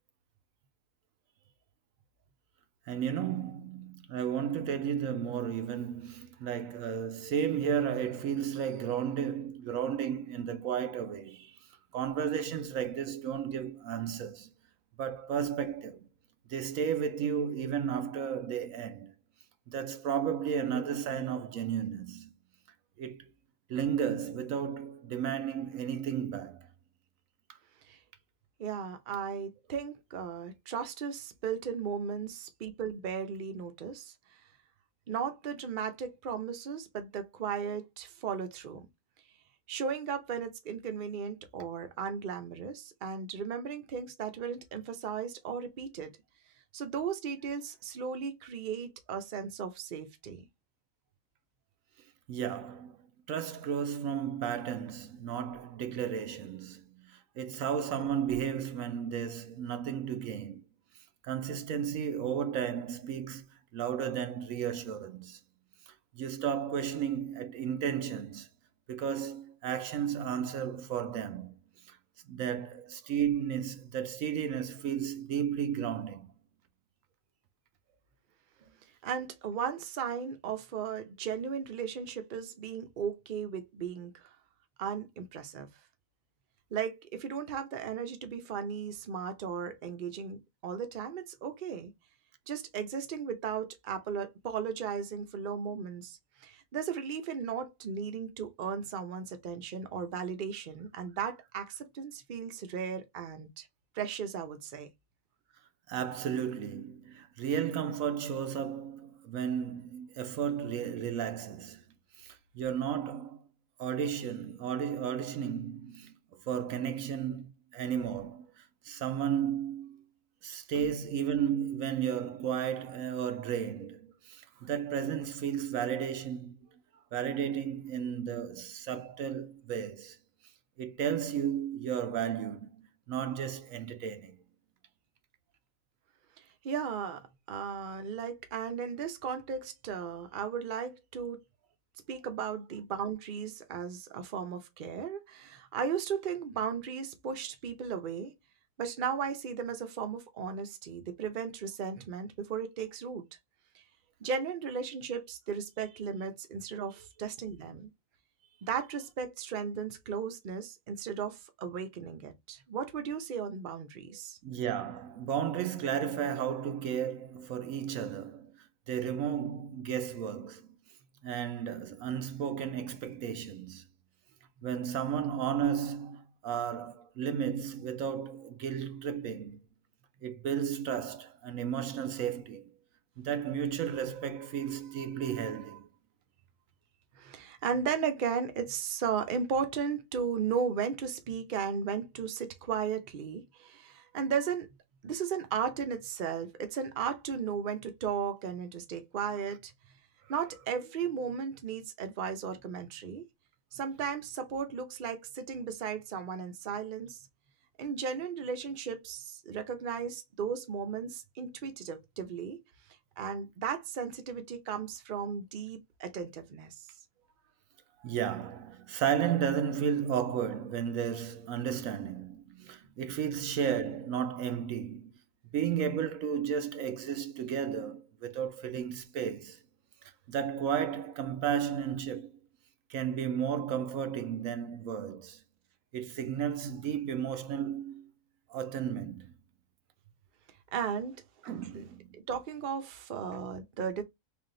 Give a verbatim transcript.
And you know, I want to tell you the more even like uh, same here. It feels like grounding grounding in the quieter way. Conversations like this don't give answers but perspective. They stay with you even after they end. That's probably another sign of genuineness. It lingers without demanding anything back. Yeah, I think uh, trust is built in moments people barely notice. Not the dramatic promises, but the quiet follow through. Showing up when it's inconvenient or unglamorous, and remembering things that weren't emphasized or repeated. So, those details slowly create a sense of safety. Yeah, trust grows from patterns, not declarations. It's how someone behaves when there's nothing to gain. Consistency over time speaks louder than reassurance. You stop questioning at intentions because actions answer for them. That steadiness, that steadiness feels deeply grounding. And one sign of a genuine relationship is being okay with being unimpressive. Like, if you don't have the energy to be funny, smart, or engaging all the time, it's okay. Just existing without apolo- apologizing for low moments. There's a relief in not needing to earn someone's attention or validation, and that acceptance feels rare and precious, I would say. Absolutely. Real comfort shows up when effort re- relaxes. You're not audition audi- auditioning for connection anymore. Someone stays even when you're quiet uh, or drained. That presence feels validation, validating in the subtle ways. It tells you you're valued, not just entertaining. Yeah, uh, like, and in this context, uh, I would like to speak about the boundaries as a form of care. I used to think boundaries pushed people away, but now I see them as a form of honesty. They prevent resentment before it takes root. Genuine relationships, they respect limits instead of testing them. That respect strengthens closeness instead of awakening it. What would you say on boundaries? Yeah, boundaries clarify how to care for each other. They remove guesswork and unspoken expectations. When someone honors our limits without guilt tripping, it builds trust and emotional safety. That mutual respect feels deeply healthy. And then again, it's uh, important to know when to speak and when to sit quietly. And there's an this is an art in itself. It's an art to know when to talk and when to stay quiet. Not every moment needs advice or commentary. Sometimes support looks like sitting beside someone in silence. In genuine relationships, recognize those moments intuitively, and that sensitivity comes from deep attentiveness. Yeah, silence doesn't feel awkward when there's understanding. It feels shared, not empty. Being able to just exist together without filling space. That quiet companionship can be more comforting than words. It signals deep emotional attunement. And talking of uh, the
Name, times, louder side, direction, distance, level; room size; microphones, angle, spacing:
voice 1, 2.9-14.5 15.0-16.1 16.5-19.1 19.7-22.3 23.0-23.3 23.7-26.7 52.3-53.0 53.3-60.6 61.2-65.4 65.9-68.5 68.9-71.6 71.8-72.0 72.3-76.3 105.9-111.8 112.2-113.4 113.8-120.0 120.4-126.6 127.1-130.2 130.8-134.4 164.4-170.8 171.2-173.8 174.6-179.6 180.2-182.7 183.2-185.9 218.0-225.1 225.5-229.6 230.0-232.3 232.9-235.4 235.9-238.1 238.5-239.3 241.4-242.2, right 8 dB, 75° right, 1.0 m, -33 dB
voice 2, 28.6-34.1 35.1-38.9 39.7-46.1 46.7-50.4 79.0-84.3 84.8-85.7 86.7-91.9 92.5-103.7 103.9-104.9 120.7-120.9 136.6-141.4 142.1-148.3 148.8-153.2 153.7-153.8 154.2-157.9 158.6-164.4 187.1-194.7 195.0-199.7 200.3-203.3 203.7-207.2 207.8-212.6 213.2-216.9 222.8-222.9 240.7-241.2 241.7-241.8 242.1-244.0, right 7 dB, 50° right, 0.7 m, -36 dB
3.5 x 2.5 x 3.7 m
omnidirectional pair, 1.4 m